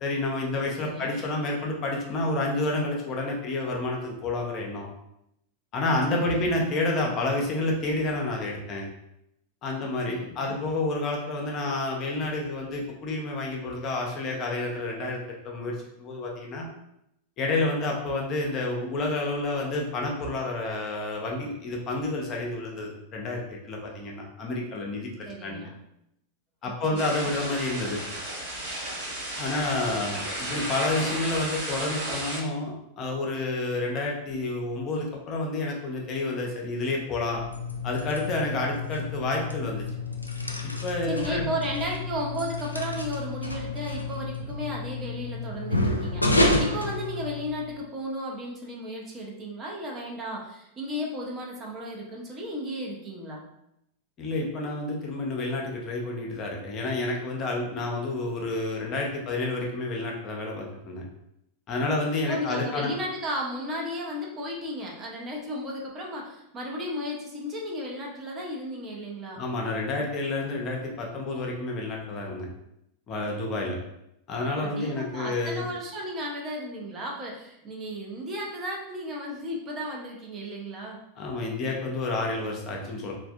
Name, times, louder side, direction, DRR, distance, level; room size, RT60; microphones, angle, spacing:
voice 1, 0.0-4.9 5.7-8.9 9.6-16.7 17.4-25.6 26.6-28.0 29.4-37.4 37.8-39.9 40.6-41.5 54.2-61.0 61.7-62.9 69.4-72.5 73.1-73.8 74.3-75.7 81.2-83.1, left 2 dB, 30° left, 0 dB, 0.6 m, -29 dB
voice 2, 0.8-1.1 6.1-6.5 10.1-10.5 25.3-25.7 26.9-27.3 30.0-30.1 41.1-53.4 62.2-69.4 74.6-81.0, equal, 25° right, -1 dB, 0.7 m, -34 dB
sound 1, 26.9-32.4, right 1 dB, 55° right, 1.4 m, -33 dB
sound 2, 37.3-47.8, left 2 dB, 85° left, 0.3 m, -30 dB
3.4 x 2.5 x 2.3 m, 0.80 s
figure-of-eight pair, 90°, 0 cm